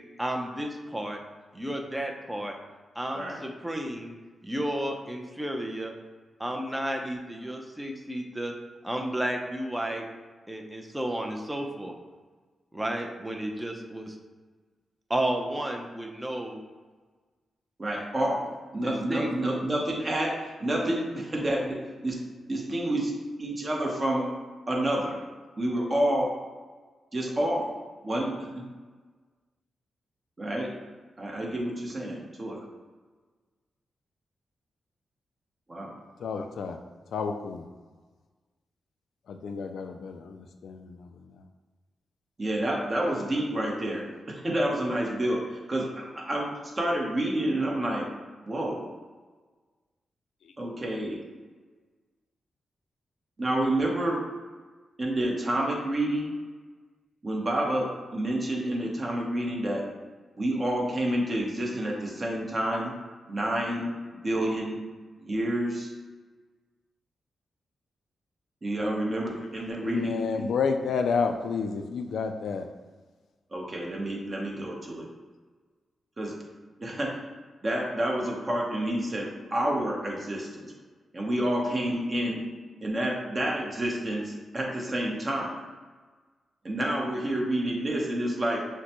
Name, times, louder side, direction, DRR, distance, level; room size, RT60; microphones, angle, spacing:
voice 1, 0.2-1.2 1.5-2.6 3.0-4.1 4.4-5.9 6.4-8.5 8.8-10.0 10.5-11.9 12.7-14.2 15.1-16.6 18.8-19.5, right 1 dB, 10° right, 2 dB, 0.7 m, -32 dB
voice 2, 17.8-22.2 22.5-23.1 23.4-24.3 24.7-25.2 25.5-26.3 27.1-27.7 28.0-28.6 30.4-30.7 31.2-32.6 35.7-35.9 42.4-48.1 48.5-48.8 50.6-51.2 53.4-54.2 55.0-56.3 57.2-59.9 60.4-62.9 63.3-63.9 64.2-64.8 65.2-65.9 68.6-70.5 73.5-75.1 76.2-76.3 76.8-77.2 77.6-80.7 81.1-82.4 82.8-85.6 86.6-88.7, right 1 dB, 30° right, -2 dB, 1.1 m, -29 dB
voice 3, 36.2-36.8 37.1-37.7 39.3-41.1 69.8-72.7, left 5 dB, 80° left, 6 dB, 0.3 m, -30 dB
6.4 x 2.2 x 3.0 m, 1.4 s
cardioid pair, 80°, 0 cm